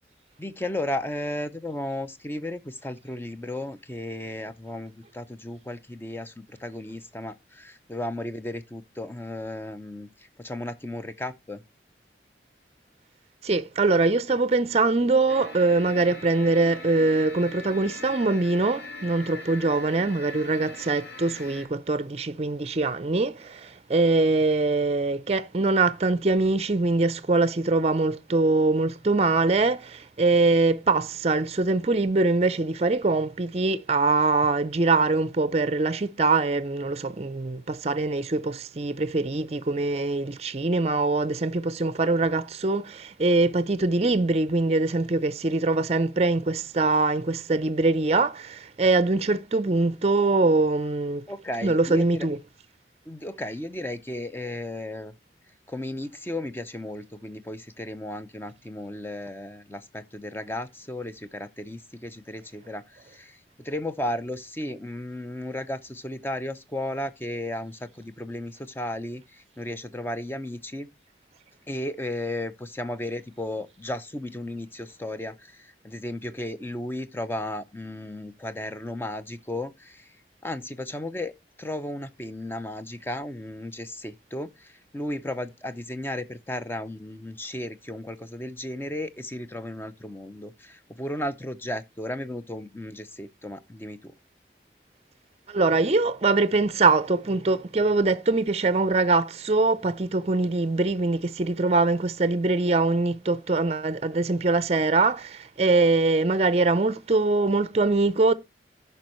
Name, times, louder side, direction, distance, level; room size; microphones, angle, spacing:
voice 1, 0.4-10.1 10.4-11.6 51.3-52.3 53.1-55.1 55.7-70.9 71.7-80.1 80.4-81.3 81.6-94.1, left 1 dB, 15° left, 0.5 m, -34 dB
voice 2, 13.4-51.2 51.6-52.4 95.5-108.3, right 3 dB, 35° right, 0.5 m, -23 dB
sound 1, 15.3-21.6, left 2 dB, 65° left, 2.6 m, -41 dB
15.0 x 5.4 x 3.0 m
head